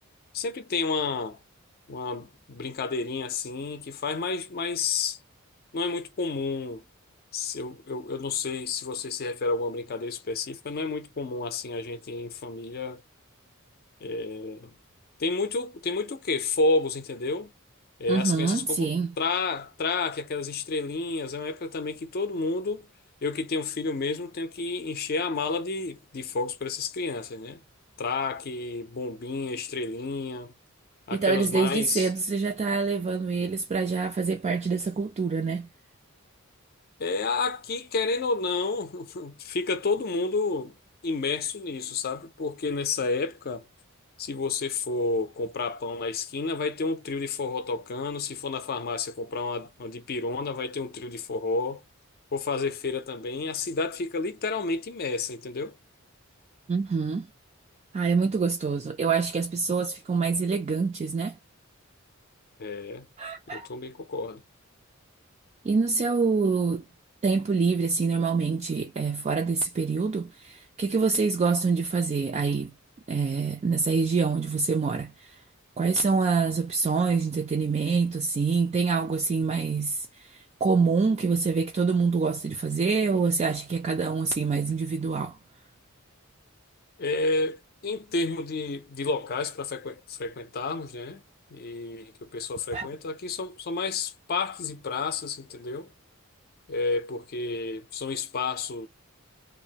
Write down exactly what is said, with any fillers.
Sempre tem uma, uma brincadeirinha assim que faz, mas, mas não é muito comum. Se eu, eu, eu não sei se você se refere a alguma brincadeira específica, não é muito comum assim a gente em família. Tem muito, tem muito o quê? Fogos, entendeu? É, as crianças Uhum, compram sim. tra, traque, aquelas estrelinhas. É uma época também que todo mundo, eu que tenho filho mesmo, tenho que encher a mala de, de fogos para essas crianças, né? Traque, bombinha, estrelinha, Então, aquelas eles desde cedo mais. você já tá levando eles para já fazer parte dessa cultura, né? É, aqui, querendo ou não, fica todo mundo imerso nisso, sabe? Porque nessa época, se você for comprar pão na esquina, vai ter um trio de forró tocando. Se for na farmácia comprar uma, uma de pirona, vai ter um trio de forró. For fazer feira também, a cidade fica literalmente imersa, entendeu? Uhum. Ah, é muito gostoso. Eu acho que as pessoas ficam mais elegantes, né? É, eu também concordo. E no seu tempo livre, assim, normalmente, é, fora desse período, o que que vocês gostam de fazer aí, é, nessa região onde você mora? Quais são as opções de entretenimento, assim? Tem algo, assim, mais comum que você vê que todo mundo gosta de fazer? Ou você acha que é cada um, assim, mais individual? É, em termos de, de locais para frequentarmos, né? E que o pessoal frequenta, aqui são, são mais parques e praças, entendeu? É porque são espaços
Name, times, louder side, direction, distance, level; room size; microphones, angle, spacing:
voice 1, 0.3-1.4 1.9-5.2 5.7-6.8 7.3-13.0 14.0-14.7 15.2-17.5 18.0-18.9 19.2-22.9 23.2-27.6 28.0-30.5 31.1-32.1 37.0-40.7 41.0-43.7 44.2-51.8 52.3-55.8 62.6-63.1 63.5-64.4 87.0-91.2 91.5-95.9 96.7-98.9, left 3 dB, 45° left, 0.5 m, -30 dB
voice 2, 18.1-19.1 31.1-35.7 56.7-57.3 57.9-61.4 63.2-63.7 65.6-66.8 67.2-72.7 73.1-75.4 75.8-85.4 92.7-92.9, right 4 dB, 30° right, 0.3 m, -26 dB
2.5 x 2.0 x 2.8 m
head